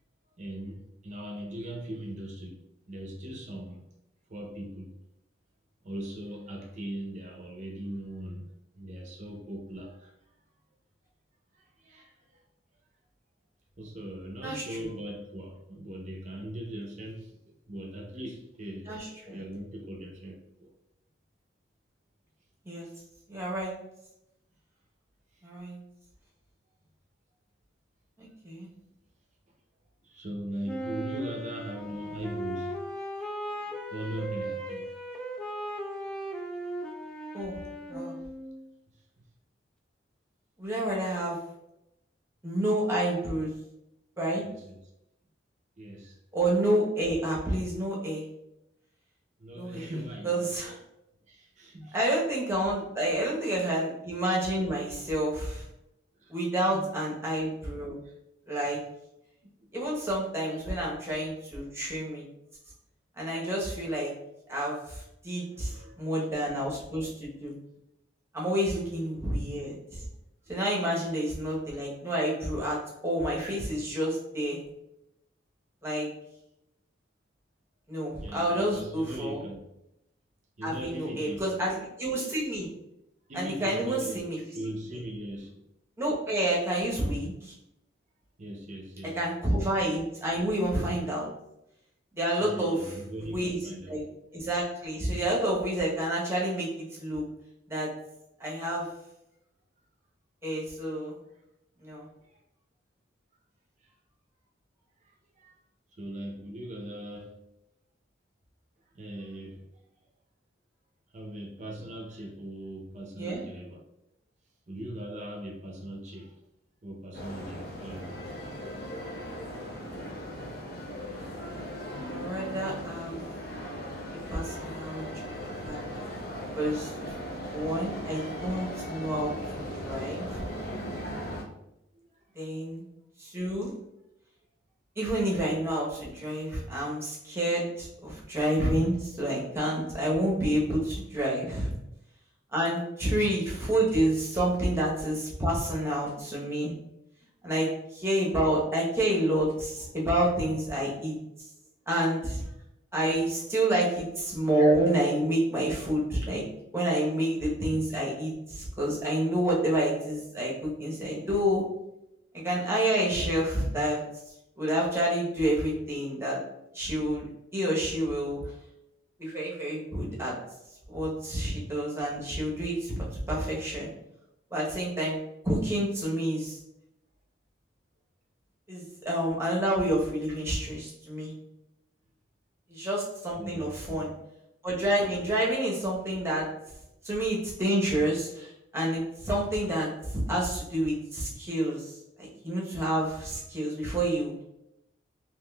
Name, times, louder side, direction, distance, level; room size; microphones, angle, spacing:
voice 1, 0.4-2.6 2.9-3.8 4.3-4.9 5.8-8.4 8.8-10.1 11.5-12.4 13.8-17.4 17.7-18.9 19.3-20.7 30.0-32.8 33.9-34.9 44.4-44.8 45.8-46.2 49.4-50.6 51.3-52.0 53.4-53.5 56.2-56.3 56.7-56.8 58.0-58.1 65.3-66.0 70.5-70.6 78.1-79.6 80.6-81.5 83.3-84.3 84.5-85.5 88.4-89.2 92.4-94.0 102.3-102.4 103.9-104.0 105.0-105.6 105.9-107.3 108.9-109.6 111.1-113.8 114.7-116.3 116.8-118.2 183.4-184.1, right 1 dB, 40° right, 0.6 m, -40 dB
voice 2, 14.4-14.9 18.9-19.4 22.7-22.9 23.3-23.7 25.4-25.8 28.2-28.7 37.3-37.6 37.9-38.2 40.6-41.4 42.4-43.5 44.2-44.4 46.3-48.3 49.6-49.9 50.2-50.8 51.9-55.6 56.3-58.0 58.5-58.8 59.7-62.2 63.2-64.1 64.5-67.5 68.3-70.0 70.5-72.8 73.0-74.6 75.8-76.1 77.9-79.4 80.6-82.7 83.3-84.4 86.0-87.5 89.1-91.3 92.2-92.8 93.3-93.6 93.9-94.0 94.3-96.7 97.0-97.2 97.7-97.9 98.4-98.9 100.4-101.2 101.8-102.0 113.2-113.4 121.4-121.7 122.0-123.2 124.3-125.8 126.5-126.9 127.5-130.4 132.4-132.8 133.2-133.7 135.0-141.7 142.5-146.7 147.4-151.2 151.9-152.4 152.9-156.4 156.7-161.6 162.3-164.0 164.6-166.4 166.7-167.2 167.5-168.4 169.2-170.3 170.9-173.9 174.5-175.1 175.4-176.6 178.7-181.3 182.7-184.1 184.6-186.5 187.0-191.9 192.2-194.3, right 1 dB, 15° right, 0.9 m, -29 dB
Wind instrument woodwind instrument, 30.6-38.6, right 1 dB, 5° left, 0.3 m, -37 dB
sound 1, 117.1-131.4, equal, 55° left, 0.6 m, -38 dB
3.6 x 3.0 x 2.2 m
head